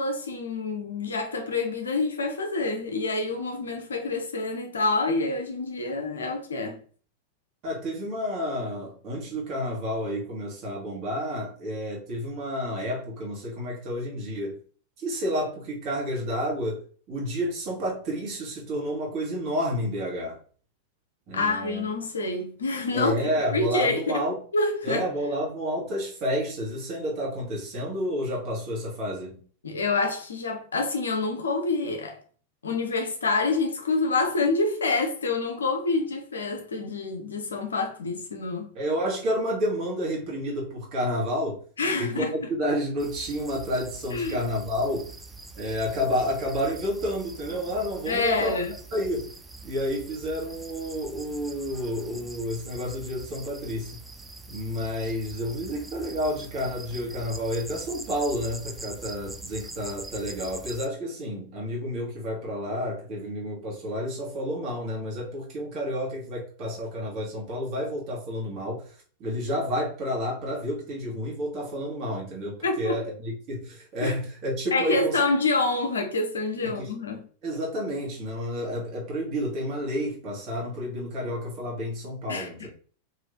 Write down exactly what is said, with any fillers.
assim, já que tá proibido, a gente vai fazer. E aí o movimento foi crescendo e tal, e aí hoje em dia é o que é. Ah, teve uma. Antes do carnaval aí começar a bombar, é, teve uma época, não sei como é que tá hoje em dia, que sei lá por que cargas d'água, o dia de São Patrício se tornou uma coisa enorme em B H. Ah, eu não sei. Não sei É, por rolavam, quê. al... é, rolavam altas festas. Isso ainda tá acontecendo ou já passou essa fase? Eu acho que já. Assim, eu nunca ouvi. Universitário, a gente escuta bastante de festa. Eu nunca ouvi de festa de, de São Patrício, não. É, Eu acho que era uma demanda reprimida por carnaval, e como a cidade não tinha uma tradição de carnaval, é, acaba- acabaram inventando, entendeu? Ah, não, vamos inventar É. isso aí. E aí fizeram o, o- o- esse negócio do dia de São Patrício. Mas eu vou dizer que tá legal de carna, de carnaval. E até São Paulo, né? Tá, cá- tá, dizer que tá, tá legal. Apesar de que, assim, amigo meu que vai pra lá, que teve amigo meu que passou lá, ele só falou mal, né? Mas é porque um carioca que vai passar o carnaval em São Paulo vai voltar falando mal. Ele já vai pra lá pra ver o que tem de ruim e voltar falando mal, entendeu? Porque é, é, meio que- é, é É tipo aí você. questão de honra, questão de É que- honra. exatamente, não, é, é é proibido. Tem uma lei que passaram proibindo o carioca falar bem de São Paulo.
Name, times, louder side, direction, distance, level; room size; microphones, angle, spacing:
voice 1, 0.0-6.8 21.3-24.2 24.5-25.0 29.6-32.2 32.6-38.7 41.8-42.3 44.1-44.4 48.1-48.7 72.6-73.0 74.0-74.1 74.7-77.3 82.3-82.7, left 3 dB, 70° left, 0.7 m, -27 dB
voice 2, 7.6-14.6 15.0-16.8 17.1-20.4 21.3-21.9 22.9-24.4 24.8-29.4 38.7-41.6 42.0-45.1 45.5-48.6 48.9-49.4 49.6-54.0 54.5-68.9 69.2-75.2 76.6-76.9 77.4-82.7, equal, 40° right, 1.4 m, -30 dB
sound 1, 43.0-60.9, right 3 dB, 10° right, 0.3 m, -43 dB
3.1 x 2.7 x 2.5 m
figure-of-eight pair, 90°, 0 cm